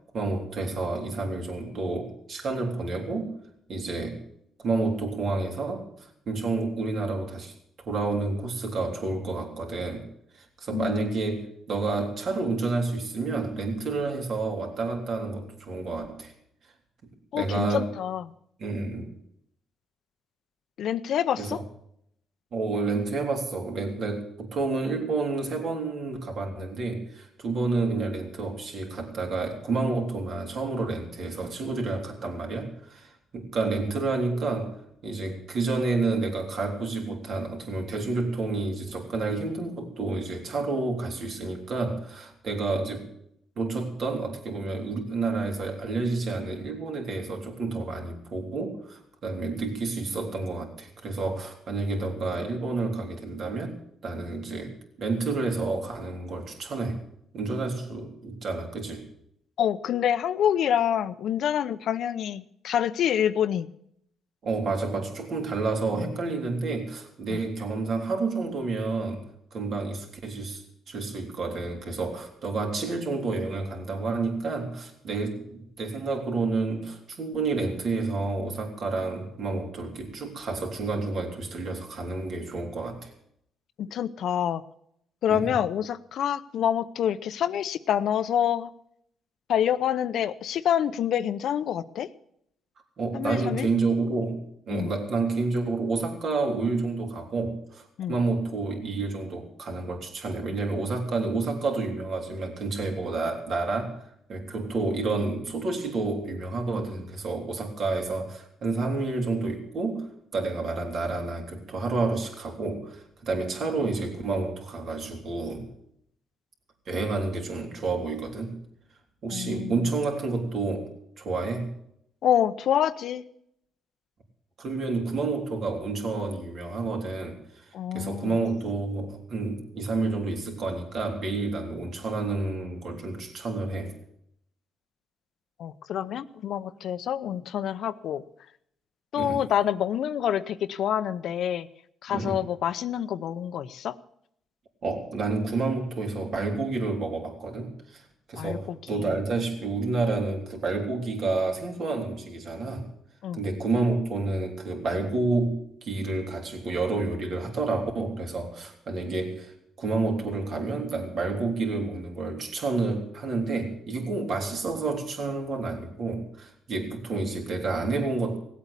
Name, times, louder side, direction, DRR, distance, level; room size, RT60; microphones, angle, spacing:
voice 1, 0.1-3.3 3.7-4.2 4.6-5.9 6.3-7.5 7.8-10.1 10.3-16.3 17.3-17.9 18.6-19.1 21.4-21.6 22.5-34.8 35.0-43.1 43.6-53.7 54.0-57.0 57.3-59.0 64.4-69.2 69.5-83.1 85.3-85.5 93.0-115.7 116.9-118.6 119.2-121.7 124.6-127.6 127.9-133.9 139.1-139.4 142.1-142.4 144.8-148.0 148.3-152.9 153.3-159.5 159.8-168.4, right 3 dB, 60° right, 2 dB, 3.4 m, -29 dB
voice 2, 10.7-11.2 17.3-18.3 20.8-21.6 59.6-63.7 66.0-66.1 67.3-67.4 83.8-84.6 85.2-88.7 89.5-92.1 93.1-93.7 94.7-94.9 98.0-98.2 119.3-119.9 122.2-123.2 127.7-128.4 135.6-138.2 139.1-141.7 142.0-143.9 148.4-149.1 153.2-153.4, left 9 dB, 70° left, 14 dB, 0.7 m, -27 dB
18.0 x 8.4 x 8.4 m, 0.73 s
cardioid pair, 90°, 0 cm